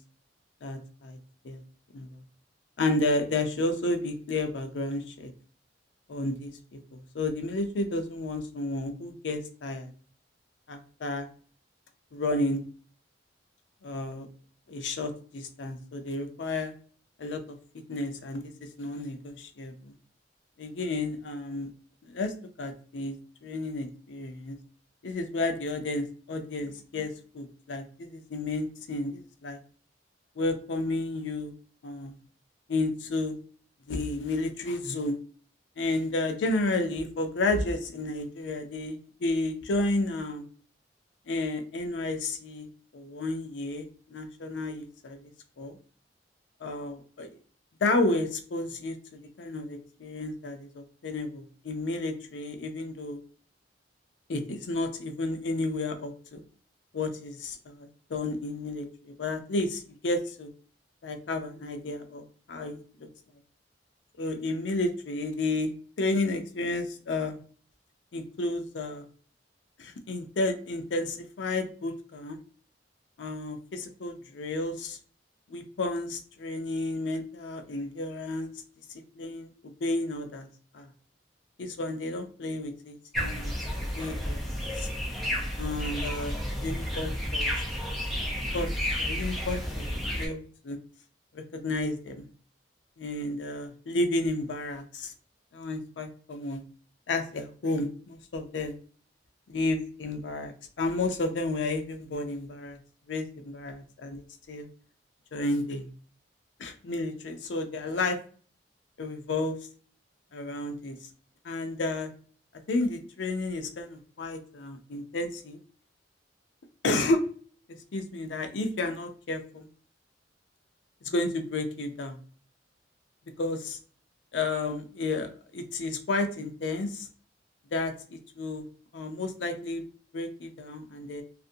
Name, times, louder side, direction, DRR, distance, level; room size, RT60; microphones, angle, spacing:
voice 1, 0.6-1.2 1.4-1.6 1.9-2.1 2.8-5.3 6.1-9.9 10.7-11.3 12.1-12.6 13.8-14.3 14.7-16.7 17.2-17.6 17.9-18.5 18.8-19.9 20.6-21.7 22.0-23.1 23.4-24.6 25.0-29.6 30.4-31.5 31.8-32.1 32.7-33.4 33.9-35.2 35.8-40.5 41.3-42.7 42.9-45.2 45.6-45.8 46.6-47.3 47.8-53.2 54.3-56.4 56.9-60.5 61.0-62.8 64.2-65.7 66.0-67.4 68.1-69.1 69.8-72.4 73.2-75.0 75.5-78.5 78.9-80.5 80.7-80.9 81.6-83.5 84.0-84.9 85.6-87.6 88.5-90.8 91.3-92.3 93.0-95.1 95.5-96.6 97.1-98.7 99.5-102.8 103.1-104.7 105.3-105.9 106.6-108.2 109.0-109.6 110.3-111.1 111.4-112.1 112.7-115.6 116.8-117.2 117.9-119.7 121.0-122.2 123.4-123.8 124.3-127.1 127.7-128.6 128.9-129.8 130.1-131.2, left 2 dB, 80° left, 6 dB, 0.5 m, -32 dB
sound 1, 83.1-90.3, equal, ahead, 0.6 m, -31 dB
2.5 x 2.5 x 2.6 m, 0.43 s
head